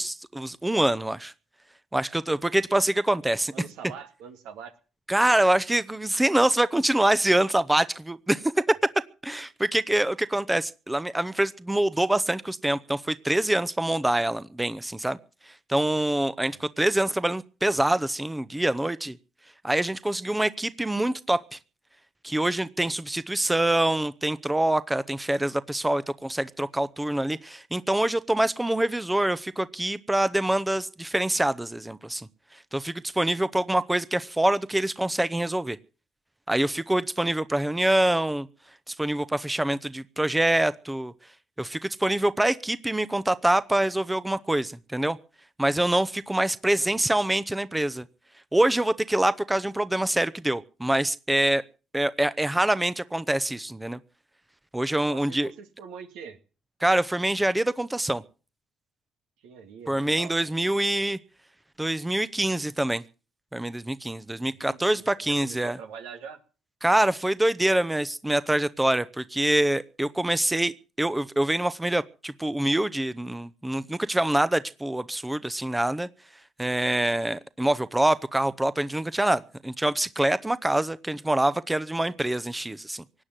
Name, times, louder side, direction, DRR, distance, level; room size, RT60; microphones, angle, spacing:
voice 1, 0.0-1.3 1.9-3.5 5.1-8.4 8.7-8.8 9.2-15.2 15.5-19.2 19.6-21.6 22.2-32.3 32.7-35.8 36.5-38.5 38.9-41.1 41.6-45.2 45.6-48.0 48.5-51.6 51.9-54.0 54.7-55.5 56.8-58.2 59.9-61.2 61.8-63.0 63.5-65.8 66.8-76.1 76.6-83.0, right 1 dB, 10° right, 15 dB, 0.8 m, -25 dB
voice 2, 3.5-4.7 16.5-16.6 46.7-47.0 55.1-56.4 59.4-60.3 64.6-66.4, right 7 dB, 80° right, 7 dB, 2.1 m, -43 dB
17.5 x 9.8 x 7.6 m, 0.37 s
supercardioid pair, 70°, 0 cm